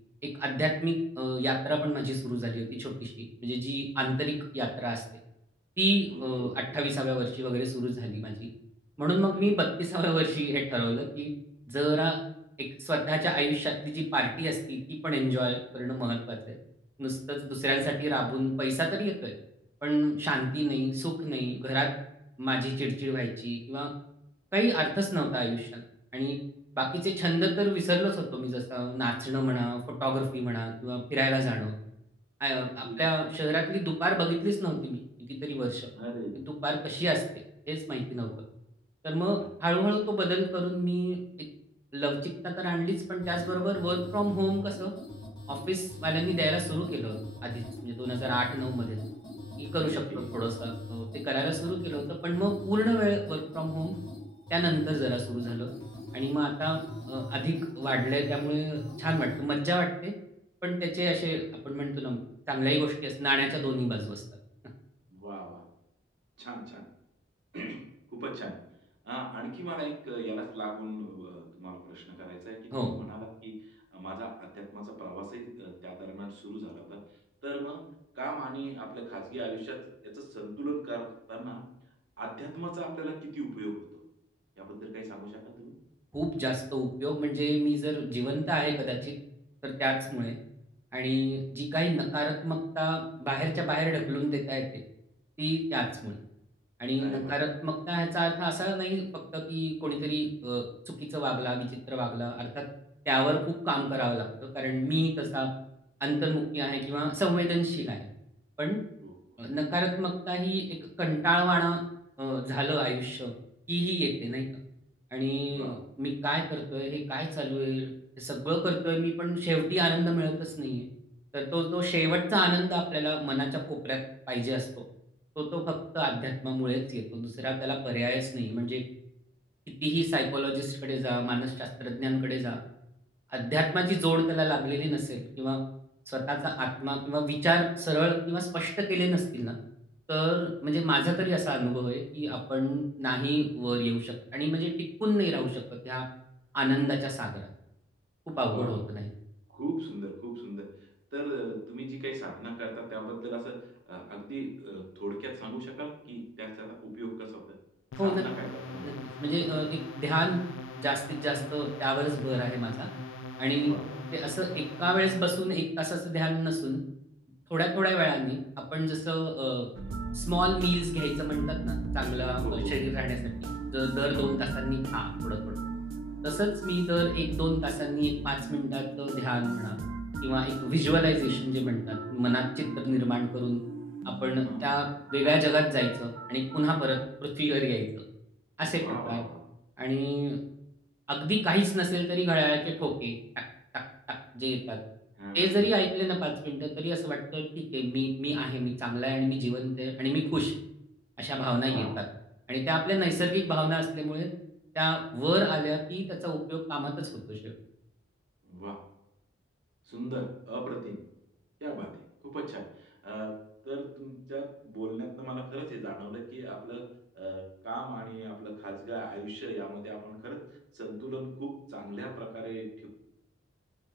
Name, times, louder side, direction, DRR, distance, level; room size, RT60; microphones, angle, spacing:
voice 1, 0.2-5.0 5.8-8.5 9.0-11.3 11.7-12.2 12.6-16.6 17.0-19.3 19.8-21.9 22.4-23.9 24.5-25.8 26.1-26.4 26.8-31.7 32.4-35.0 35.3-35.9 36.4-37.2 37.7-38.3 39.0-41.2 41.9-44.9 45.5-47.2 47.4-49.0 49.6-53.9 54.5-55.7 56.1-56.8 57.1-60.1 60.6-62.2 62.5-64.2 72.7-72.9 86.1-89.1 89.6-90.4 90.9-94.8 95.4-96.1 96.8-99.1 99.3-102.6 103.1-104.3 104.5-105.5 106.0-108.0 108.6-108.8 109.4-111.8 112.2-113.3 113.7-114.5 115.1-117.9 118.2-120.9 121.3-124.0 124.3-124.7 125.4-128.8 129.8-132.6 133.3-135.6 136.1-139.5 140.1-144.7 145.0-146.1 146.5-147.4 148.4-149.1 158.0-158.2 158.8-158.9 159.2-160.4 160.8-162.9 163.4-163.7 164.1-166.8 167.5-169.7 170.1-173.2 173.7-175.6 176.2-179.8 180.2-183.6 184.0-187.9 188.6-188.8 189.1-189.2 189.8-190.4 191.1-193.2 194.3-194.8 195.3-200.6 201.2-201.8 202.5-204.3 204.7-207.5, right 1 dB, 10° right, 1 dB, 0.4 m, -29 dB
voice 2, 6.1-6.6 9.3-9.6 32.8-33.0 35.9-36.4 38.3-38.4 39.3-39.5 49.8-50.3 65.1-65.6 66.4-66.8 67.5-68.5 69.0-77.0 77.4-77.8 78.1-79.8 80.1-81.6 82.2-83.9 84.6-85.7 97.0-97.5 109.0-109.2 115.5-115.8 122.0-122.1 148.3-148.8 149.5-157.4 158.0-159.2 163.6-164.0 172.3-172.7 174.1-174.4 184.4-184.8 188.8-189.5 195.2-195.8 201.7-201.9 208.4-208.8 209.9-211.0 211.6-213.3 213.6-216.8 217.1-220.4 220.7-222.9, right 2 dB, 60° right, 0 dB, 0.7 m, -39 dB
sound 1, 43.2-59.4, left 1 dB, 25° left, 0.8 m, -42 dB
sound 2, 157.9-165.5, left 2 dB, 80° left, 0.3 m, -41 dB
sound 3, 169.7-187.0, right 3 dB, 85° right, 0.3 m, -37 dB
3.0 x 2.1 x 3.1 m, 0.79 s
head